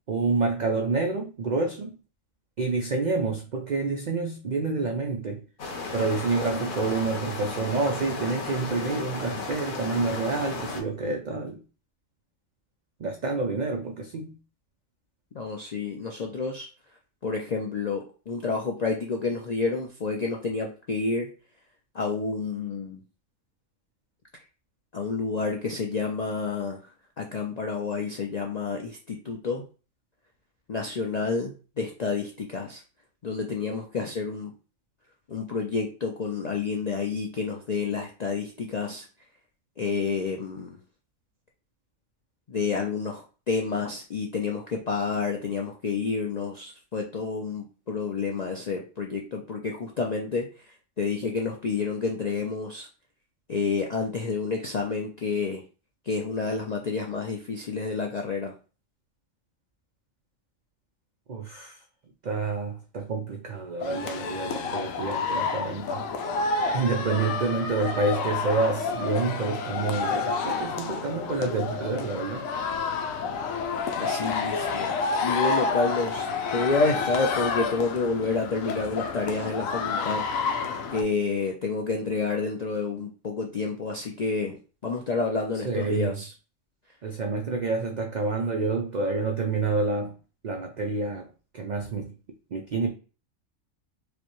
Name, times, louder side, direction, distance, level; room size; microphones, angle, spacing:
voice 1, 0.1-1.9 2.6-5.4 5.9-11.6 13.0-14.3 61.3-61.8 62.2-66.0 66.7-72.4 85.6-86.2 87.0-90.1 90.4-91.3 91.5-92.1 92.5-92.9, right 3 dB, 75° right, 0.4 m, -28 dB
sound 1, 5.6-10.8, left 3 dB, 50° left, 0.8 m, -34 dB
voice 2, 15.3-16.7 17.2-21.3 21.9-23.0 24.9-26.8 27.2-29.6 30.7-32.8 33.2-34.5 35.3-39.1 39.8-40.8 42.5-50.5 51.0-52.9 53.5-55.6 56.1-58.5 74.0-74.9 75.2-80.6 80.9-84.6 84.8-86.3, left 4 dB, 65° left, 0.4 m, -29 dB
sound 2, 63.8-81.0, left 4 dB, 85° left, 1.0 m, -29 dB
4.9 x 2.1 x 3.0 m
omnidirectional pair, 1.4 m